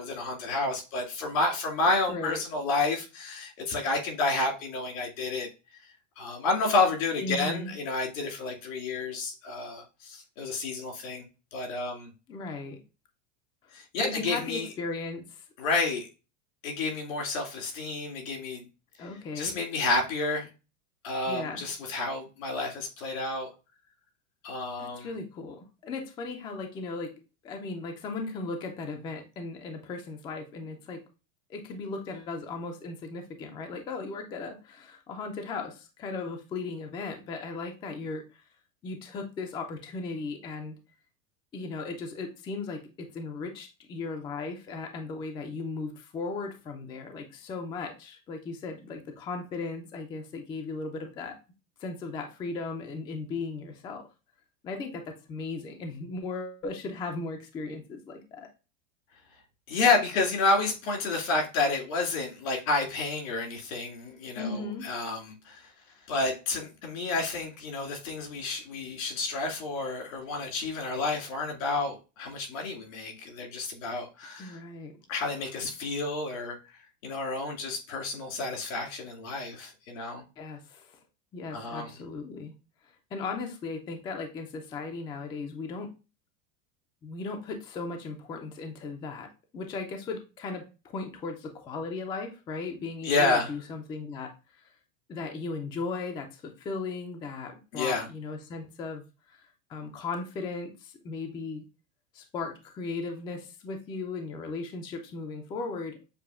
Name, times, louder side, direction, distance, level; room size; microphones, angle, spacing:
voice 1, 0.0-5.5 6.2-11.3 11.5-12.1 13.7-14.7 15.6-16.1 16.6-18.7 19.4-20.5 21.0-23.5 24.4-25.1 59.7-65.7 66.1-74.6 75.1-76.6 77.0-80.2 81.5-81.9 93.0-93.5 97.7-98.1, left 3 dB, 85° left, 2.4 m, -30 dB
voice 2, 2.1-2.4 7.2-7.7 12.3-12.8 14.0-15.4 19.0-19.6 21.3-21.7 24.8-27.1 27.4-31.0 31.5-38.4 38.8-40.7 41.5-51.3 51.8-54.0 54.6-58.5 64.4-64.9 74.4-74.9 80.4-81.0 81.3-82.5 82.8-85.9 87.0-89.3 89.5-94.3 95.1-101.6 102.1-106.0, left 3 dB, 15° left, 0.3 m, -37 dB
6.8 x 2.7 x 2.4 m
supercardioid pair, 145°, 39 cm